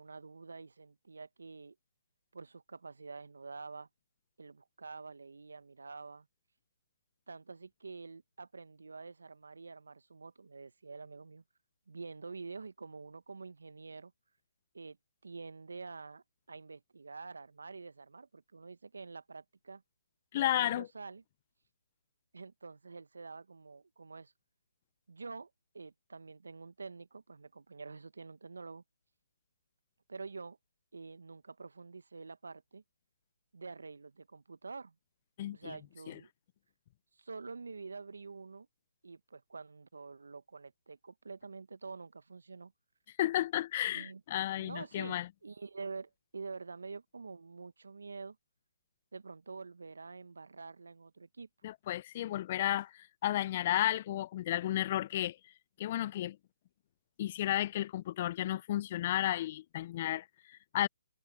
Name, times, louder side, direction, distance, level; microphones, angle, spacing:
voice 1, 0.0-1.7 2.3-3.9 4.4-6.3 7.3-11.4 11.9-14.1 14.7-15.0 15.2-19.8 20.5-21.2 22.3-24.3 25.1-28.8 30.1-30.6 30.9-32.8 33.5-34.9 35.5-36.3 37.1-38.7 39.0-42.7 43.9-44.2 44.6-48.4 49.1-51.5, right 4 dB, 80° right, 1.2 m, -47 dB
voice 2, 20.3-20.9 35.4-35.8 36.1-36.2 43.2-45.3 51.6-55.4 55.8-56.4 57.2-60.9, left 13 dB, 40° left, 0.5 m, -33 dB
figure-of-eight pair, 145°, 0 cm